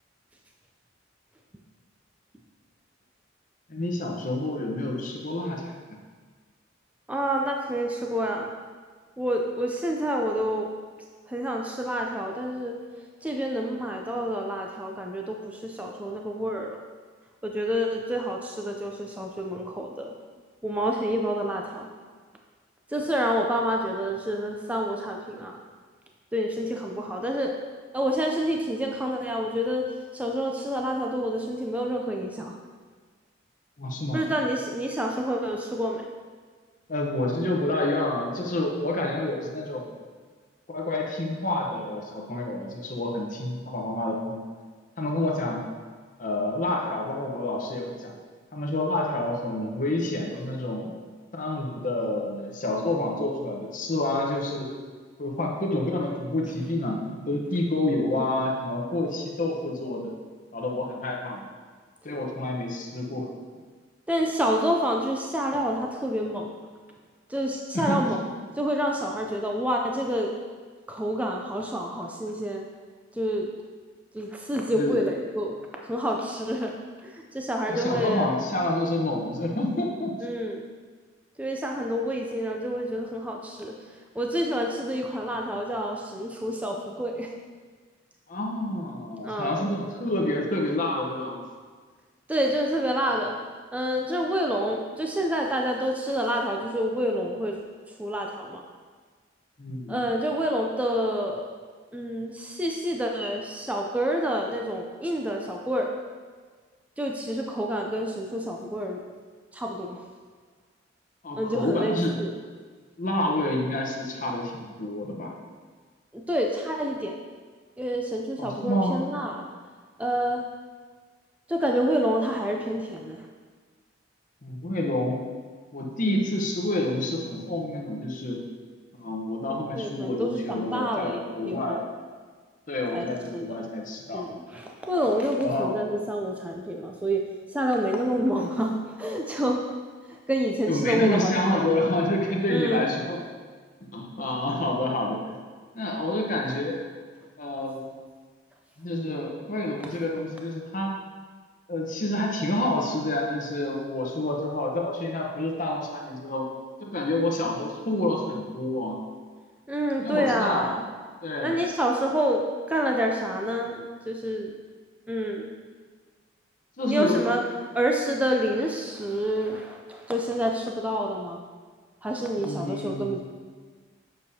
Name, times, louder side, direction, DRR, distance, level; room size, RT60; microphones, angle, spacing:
voice 1, 3.7-5.7 33.8-34.3 36.9-39.9 40.7-44.4 45.0-45.7 46.2-48.2 48.5-50.9 51.3-54.7 55.2-60.1 60.5-61.4 62.0-63.3 67.7-68.0 74.8-75.0 77.7-80.1 88.3-91.4 99.6-100.1 111.2-112.2 113.0-115.3 118.4-119.0 124.4-125.3 125.7-128.4 129.0-131.8 132.7-134.2 135.4-135.8 140.7-143.2 143.8-145.2 145.7-146.8 147.4-147.9 148.8-150.9 151.7-156.5 156.8-159.0 160.0-160.8 161.2-161.5 166.8-167.3 172.4-173.2, left 1 dB, 45° left, 0 dB, 0.9 m, -28 dB
voice 2, 7.1-8.5 9.2-10.7 11.3-12.7 13.2-16.8 17.4-20.1 20.6-21.9 22.9-25.6 26.3-27.5 27.9-29.9 30.1-32.5 34.1-36.1 64.1-66.5 67.3-68.2 68.6-70.3 70.9-72.6 73.1-73.5 74.1-75.6 75.9-76.7 77.0-78.3 80.2-80.6 81.4-83.7 84.1-87.3 89.2-89.6 92.3-93.4 93.7-97.6 98.0-98.6 99.9-101.5 101.9-105.9 107.0-109.0 109.5-110.0 111.3-112.3 116.1-117.1 117.8-119.5 120.0-120.4 121.5-123.3 126.0-126.2 129.8-131.8 132.9-133.6 134.1-137.2 137.5-139.6 140.1-141.9 142.5-142.9 159.7-160.8 161.4-164.5 165.1-165.5 166.9-167.4 167.7-171.4 172.0-173.2, equal, 10° right, 0 dB, 0.4 m, -28 dB
7.8 x 6.6 x 2.7 m, 1.5 s
head